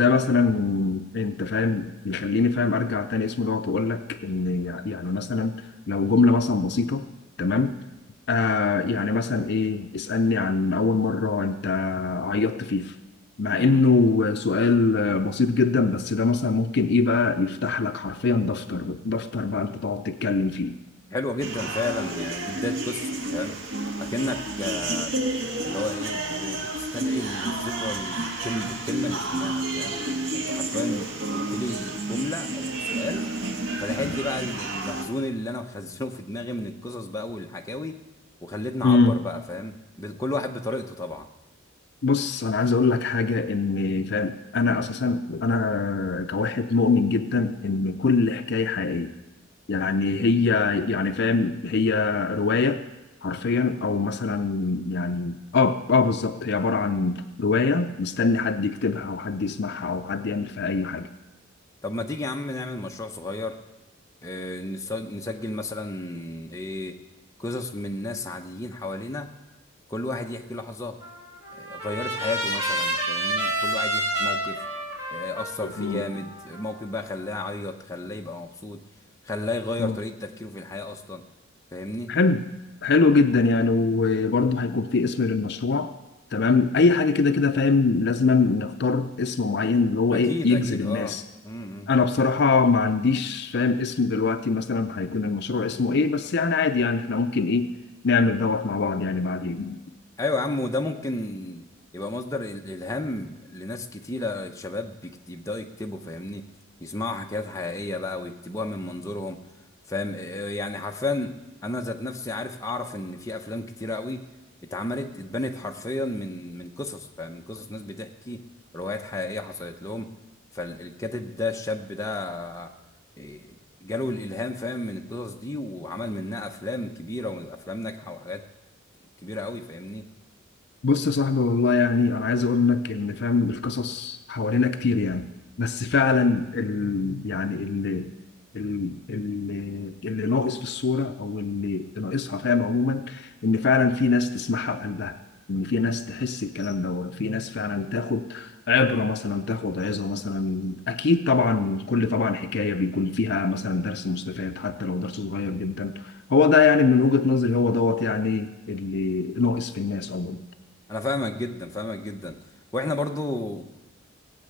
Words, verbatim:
ده مثلا انت فاهم يخليني فاهم ارجع تاني اسمه دوت واقول لك ان يع- يعني مثلا لو جمله مثلا بسيطه، تمام. آه يعني مثلا ايه، اسالني عن اول مره انت عيطت فيها، مع انه سؤال بسيط جدا، بس ده مثلا ممكن ايه بقى يفتح لك حرفيا دفتر دفتر بقى انت تقعد تتكلم فيه. حلوه جدا فعلا، يعني دي بدايه قصه، فاهم؟ اكنك آه، اللي هو ايه، ب- بتستدعي الذكرى، الكلمه الكلمه اللي في دماغك، فاهم؟ انت حرفيا قلت لي جمله او سؤال، فتحت لي بقى المخزون اللي انا مخزنه في دماغي من القصص بقى والحكاوي، وخلتني اعبر امم بقى، فاهم؟ ب- كل واحد بطريقته طبعا. بص انا عايز اقول لك حاجه، ان فاهم انا اساسا انا كواحد مؤمن جدا ان كل حكايه حقيقيه. يعني هي يعني فاهم هي روايه حرفيا، او مثلا يعني اه اه بالظبط هي عباره عن روايه مستني حد يكتبها او حد يسمعها او حد يعمل فيها اي حاجه. طب ما تيجي يا عم نعمل مشروع صغير، آه، نس- نسجل مثلا ايه، قصص من ناس عاديين حوالينا، كل واحد يحكي لحظة آه، غيرت حياته مثلا، فاهمني؟ كل واحد يحكي موقف آه، أثر فيه جامد، موقف بقى خلاه يعيط، خلاه يبقى مبسوط، خلاه يغير طريقة تفكيره في الحياة أصلا، فاهمني؟ حلو، حلو جدا يعني. وبرضه هيكون في اسم للمشروع، تمام. اي حاجه كده كده فاهم لازم نختار اسم معين اللي هو ايه أكيد يجذب أكيد اه. الناس. م- انا بصراحه ما عنديش فاهم اسم دلوقتي مثلا هيكون المشروع اسمه ايه، بس يعني عادي يعني احنا ممكن ايه نعمل دوت مع بعض يعني بعدين. ايوه يا عم، وده ممكن يبقى مصدر الالهام لناس كتيره، شباب بيكت- يبداوا يكتبوا، فاهمني؟ يسمعوا حكايات حقيقيه بقى ويكتبوها من منظورهم، فاهم؟ آه، يعني حرفيا انا ذات نفسي عارف، اعرف ان في افلام كتيره قوي اتعملت، اتبنت حرفيا من من قصص، فاهم؟ من قصص ناس بتحكي روايات حقيقيه حصلت لهم. فالكاتب ده، الشاب ده آه، جاله الالهام، فاهم؟ من القصص دي، وعمل منها افلام كبيره وافلام ناجحه وحاجات كبيره قوي، فاهمني؟ بص يا صاحبي والله يعني انا عايز اقول لك ان فاهم القصص حوالينا كتير يعني، بس فعلا ال يعني اللي اللي اللي ناقص في الصوره او اللي ناقصها فاهم عموما، ان فعلا في ناس تسمعها بقلبها، ان في ناس تحس الكلام ده، في ناس فعلا تاخد عبره مثلا، تاخد عظه مثلا. اكيد طبعا كل طبعا حكايه بيكون فيها مثلا درس مستفاد حتى لو درس صغير جدا. هو ده يعني من وجهه نظري هو دوت يعني اللي ناقص في الناس عموما. انا فاهمك جدا، فاهمك جدا. واحنا برضو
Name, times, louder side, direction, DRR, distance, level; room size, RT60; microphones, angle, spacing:
voice 1, 0.0-5.6 5.9-7.0 7.4-7.7 8.3-12.9 13.4-20.8 34.0-34.1 38.8-39.2 42.0-49.1 49.7-52.8 53.2-61.1 75.6-76.0 79.8-80.0 82.1-82.4 82.8-85.9 86.3-91.2 91.9-97.7 98.0-99.8 130.8-135.3 135.6-138.1 138.5-145.2 145.5-160.4, left 4 dB, 55° left, 9 dB, 0.5 m, -23 dB
voice 2, 13.5-13.8 21.1-23.6 24.0-25.1 25.6-30.0 30.3-33.3 33.8-38.0 38.4-41.3 61.8-63.6 64.2-67.0 67.4-69.3 69.9-71.0 71.5-74.6 75.1-78.8 79.2-81.2 81.7-82.1 90.1-91.2 91.4-91.9 100.2-101.6 101.9-106.4 106.8-109.4 109.9-111.3 111.6-114.3 114.7-118.4 118.7-120.1 120.5-122.7 123.2-123.5 123.8-128.4 129.2-130.0 160.9-162.4 162.7-163.7, left 2 dB, 15° left, 3 dB, 0.8 m, -32 dB
sound 1, 21.4-35.1, right 2 dB, 75° right, 1.6 m, -30 dB
Trumpet, 71.0-77.2, right 1 dB, 15° right, 2.9 m, -29 dB
17.0 x 8.6 x 6.7 m, 1.1 s
head